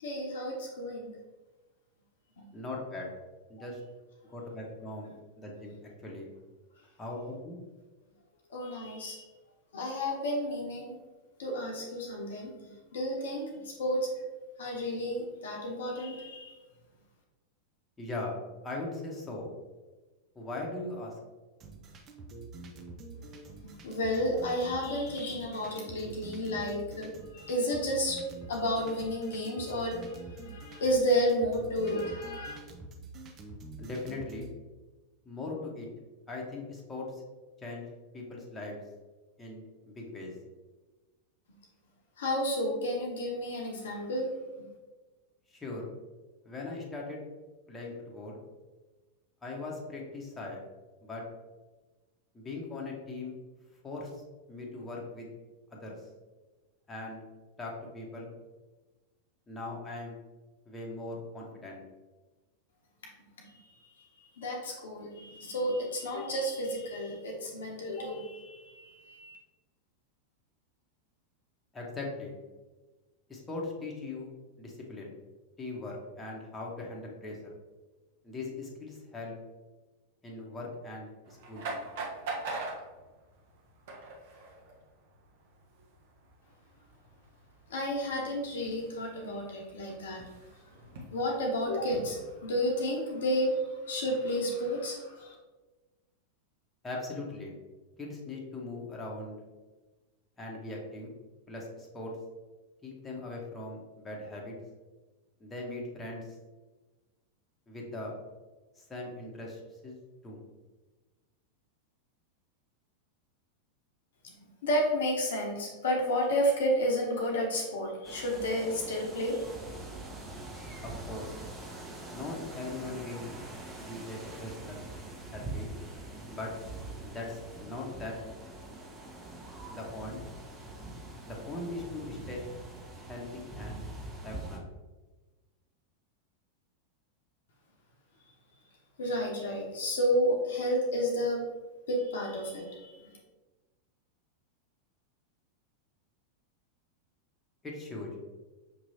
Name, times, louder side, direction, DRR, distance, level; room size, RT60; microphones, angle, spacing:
voice 1, 0.0-1.1 2.4-2.5 8.5-9.2 9.7-11.0 11.4-12.5 12.9-14.2 14.6-16.5 23.8-32.5 42.2-44.3 63.4-63.6 64.2-69.4 87.7-90.2 91.1-95.3 114.6-119.4 139.0-141.4 141.9-143.2, equal, 60° left, 0 dB, 0.8 m, -31 dB
voice 2, 2.5-3.1 3.5-3.8 4.3-5.7 6.0-6.3 7.0-7.6 18.0-18.4 18.6-19.5 20.3-21.1 33.8-34.5 35.2-35.9 36.3-37.2 37.6-37.8 38.1-38.8 39.4-40.3 45.5-45.9 46.4-47.2 47.7-48.4 49.4-50.6 51.0-51.2 52.3-53.3 53.8-54.1 54.5-55.3 55.7-56.0 56.9-57.2 57.6-58.3 59.5-60.2 60.7-61.8 71.7-72.3 73.3-74.3 74.6-75.1 75.6-77.4 78.2-79.3 80.2-81.8 96.8-97.5 98.0-99.4 100.4-101.1 101.5-102.1 102.8-104.6 105.4-106.3 107.7-108.1 108.8-110.0 110.2-110.4 120.8-121.3 122.1-123.4 123.8-124.9 125.3-125.7 126.3-126.5 127.0-128.1 129.7-130.2 131.3-132.5 133.0-133.8 134.2-134.6 147.6-148.1, left 2 dB, 15° left, -3 dB, 1.0 m, -40 dB
sound 1, 21.6-34.5, right 3 dB, 30° right, 0.6 m, -46 dB
sound 2, 81.2-92.4, right 3 dB, 50° right, 1.0 m, -44 dB
sound 3, 118.0-134.6, right 2 dB, 15° right, 1.0 m, -43 dB
6.1 x 3.0 x 2.7 m, 1.2 s
figure-of-eight pair, 90°, 0 cm